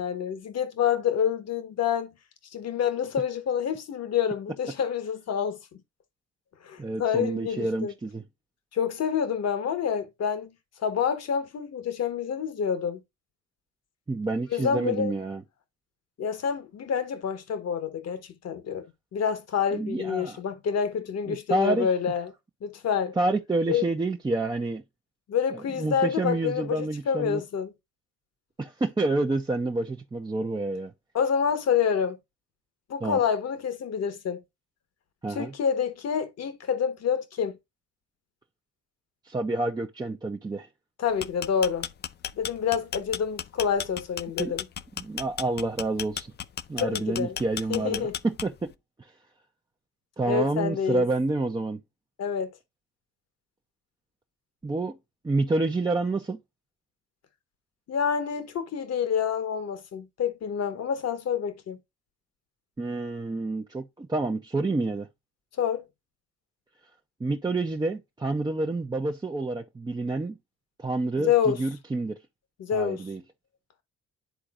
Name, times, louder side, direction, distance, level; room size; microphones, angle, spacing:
voice 1, 0.0-2.1 2.5-5.6 6.6-7.9 8.7-10.5 10.8-13.0 14.5-15.1 16.2-18.9 19.1-22.3 22.6-23.1 23.7-23.8 25.3-27.7 31.1-32.2 32.9-34.4 35.3-37.6 41.0-41.9 42.4-44.6 46.8-47.4 47.7-48.2 50.2-51.0 52.2-52.5 57.9-61.8 65.6-65.8 71.2-71.6 72.6-73.0, left 7 dB, 55° left, 1.2 m, -27 dB
voice 2, 6.8-8.2 14.1-15.4 19.7-20.4 21.3-21.9 23.2-24.8 25.5-27.4 28.6-30.9 33.0-33.2 35.2-35.5 39.2-40.7 44.4-44.5 45.0-46.3 46.7-48.7 49.0-49.1 50.2-51.8 54.6-54.9 55.2-56.4 62.8-65.1 67.2-70.4 70.8-72.1 72.7-73.2, right 2 dB, 15° right, 0.6 m, -28 dB
sound 1, 41.1-48.7, left 9 dB, 35° left, 0.4 m, -34 dB
11.5 x 3.8 x 2.4 m
cardioid pair, 90°, 30 cm